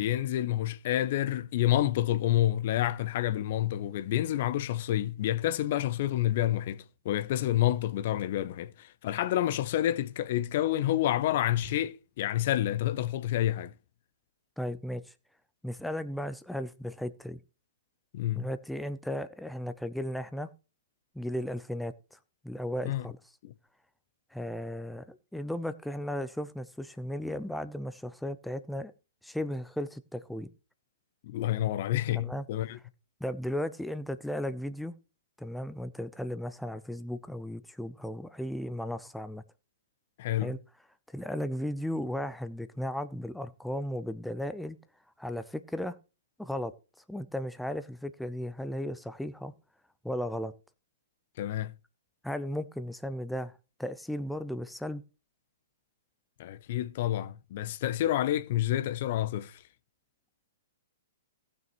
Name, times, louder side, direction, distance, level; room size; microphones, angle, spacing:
voice 1, 0.0-13.7 18.1-18.5 22.9-23.0 23.4-23.5 31.2-32.8 40.2-40.5 51.4-51.7 56.4-59.6, left 13 dB, 50° left, 0.5 m, -29 dB
voice 2, 14.6-15.0 15.6-17.4 18.3-20.5 21.1-22.2 22.4-23.2 24.3-28.9 29.2-30.5 32.1-32.8 33.2-34.9 35.4-39.4 40.4-40.6 41.1-44.8 45.2-46.0 46.4-46.7 47.1-49.5 50.0-50.5 52.2-53.5 53.8-55.0, left 1 dB, ahead, 0.6 m, -35 dB
17.5 x 6.2 x 3.0 m
figure-of-eight pair, 115°, 0 cm